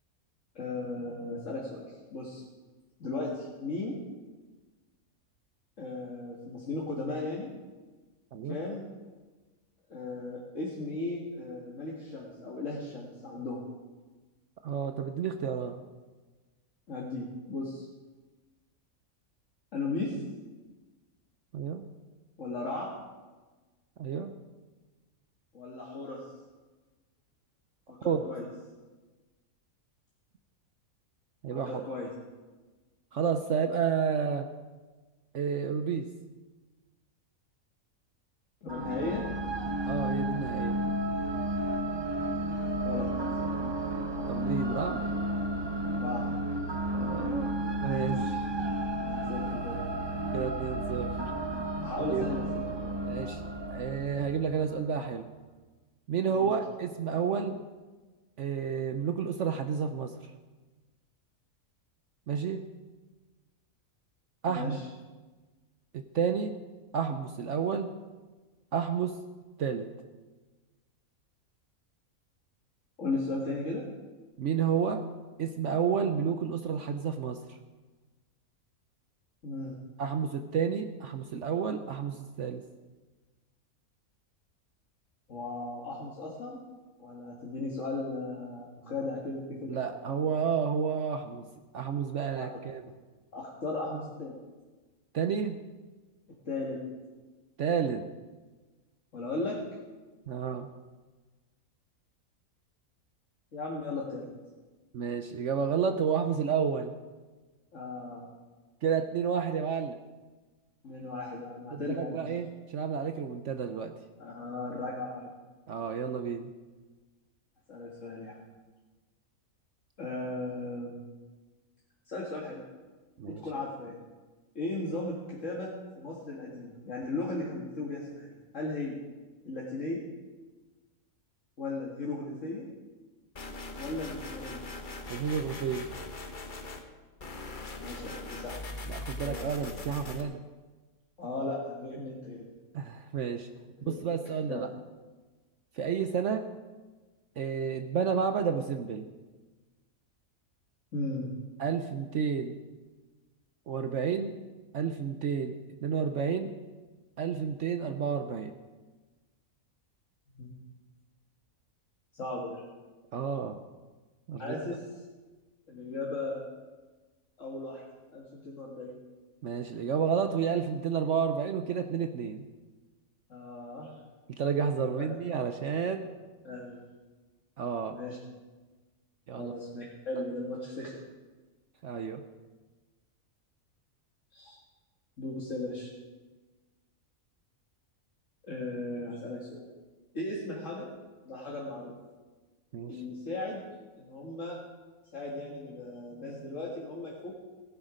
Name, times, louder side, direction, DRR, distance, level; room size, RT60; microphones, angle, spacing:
voice 1, 0.5-2.4 3.0-4.0 5.8-7.5 8.4-8.9 9.9-13.6 16.9-17.8 19.7-20.2 22.4-23.0 25.5-26.2 27.9-28.5 31.5-32.1 38.6-39.2 42.8-43.1 45.9-46.3 49.0-49.8 51.8-53.0 56.3-56.5 64.5-64.8 73.0-73.8 79.4-79.8 85.3-86.6 87.0-90.2 92.2-92.5 93.3-94.4 96.5-96.8 99.1-99.6 103.5-104.2 107.7-108.3 110.8-112.2 114.2-115.3 117.7-118.4 120.0-121.0 122.1-122.6 123.3-124.0 124.6-129.0 129.4-130.0 131.6-132.7 133.8-134.7 137.8-138.6 139.2-139.4 141.2-142.4 143.8-144.0 144.5-144.6 150.9-151.3 160.3-160.5 162.2-162.6 164.4-164.8 165.7-166.5 167.4-167.8 168.1-168.9 173.3-173.9 176.0-176.1 176.4-176.8 177.9-178.2 179.4-181.0 184.3-184.6 185.2-185.9 188.4-189.7 190.1-190.9 191.3-191.9 192.9-193.6 194.0-194.6 195.1-197.5, left 2 dB, 60° left, -4 dB, 2.2 m, -36 dB
voice 2, 14.6-15.8 21.5-21.9 24.0-24.3 28.0-28.3 31.4-31.9 33.1-34.5 35.3-36.1 39.9-40.8 44.3-45.0 46.9-47.5 47.8-48.5 50.3-51.1 52.0-52.3 53.1-55.3 56.1-57.6 58.4-60.1 62.3-62.6 64.4-64.8 65.9-66.6 66.9-67.9 68.7-69.2 69.6-69.9 74.4-75.1 75.4-77.4 80.0-82.6 89.7-91.5 91.7-92.9 95.1-95.6 97.6-98.0 100.3-100.7 104.9-106.9 108.8-110.0 111.7-113.9 115.7-116.5 123.2-123.4 135.1-135.9 138.9-140.4 142.7-143.5 143.9-144.7 145.7-146.5 147.4-149.1 151.6-152.5 153.7-154.3 154.7-156.5 157.2-158.5 163.1-163.6 164.3-164.8 169.4-172.4 174.3-176.1 177.6-178.0 179.3-179.5 181.8-182.2 192.7-193.0, right 7 dB, 60° right, 7 dB, 1.0 m, -31 dB
sound 1, 38.7-54.9, right 1 dB, 20° right, 1.1 m, -32 dB
sound 2, 133.4-136.8 137.2-140.2, left 2 dB, 35° left, 1.2 m, -41 dB
17.0 x 10.5 x 5.0 m, 1.3 s
omnidirectional pair, 1.5 m